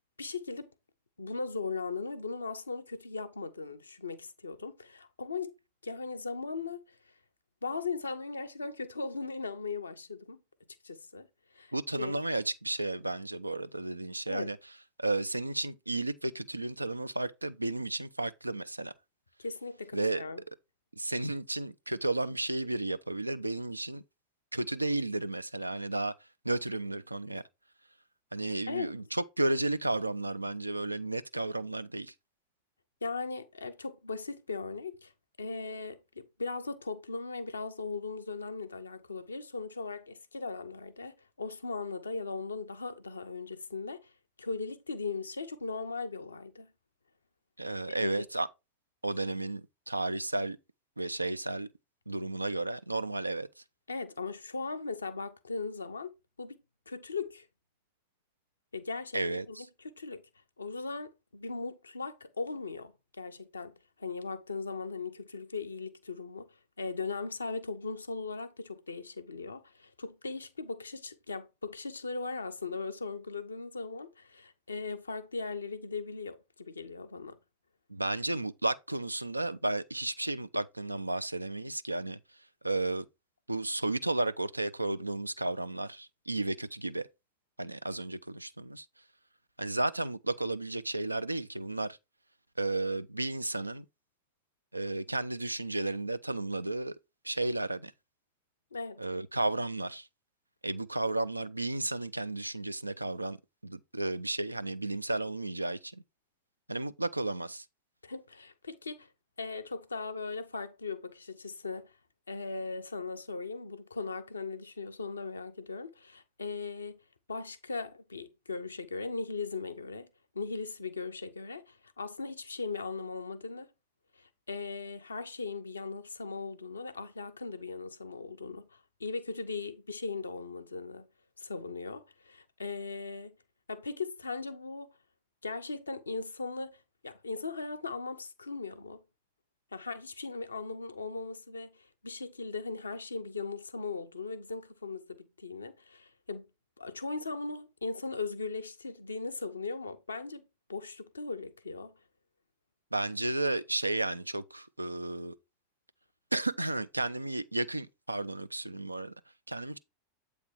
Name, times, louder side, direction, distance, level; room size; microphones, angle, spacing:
voice 1, 0.2-0.7 1.2-5.6 5.8-7.0 7.6-10.4 10.8-11.3 11.5-12.1 14.3-14.5 19.4-20.4 28.7-29.1 33.0-35.1 35.4-44.1 44.4-46.7 47.9-48.3 53.9-56.6 56.9-57.5 58.7-60.2 60.6-62.9 63.2-66.5 66.8-77.4 98.7-99.0 108.0-109.1 109.4-111.9 112.3-117.0 117.3-120.1 120.3-123.7 124.2-131.1 131.4-133.4 133.7-134.9 135.4-136.8 137.0-139.0 139.7-146.4 146.8-150.4 150.7-151.9, left 4 dB, 75° left, 0.6 m, -38 dB
voice 2, 11.7-14.6 15.0-18.9 19.9-20.2 21.0-24.0 24.5-26.1 26.4-27.4 28.3-32.1 47.6-48.5 49.0-50.6 51.0-51.7 52.1-53.5 59.1-59.7 77.9-82.2 82.6-83.1 83.5-87.1 87.6-88.9 89.6-92.0 92.6-93.8 94.7-97.0 97.2-97.9 99.0-100.1 100.6-103.4 103.6-105.9 106.7-107.6 152.9-155.3 156.3-159.1 159.5-159.8, right 2 dB, 85° right, 0.3 m, -33 dB
8.0 x 3.3 x 4.4 m
figure-of-eight pair, 90°, 0 cm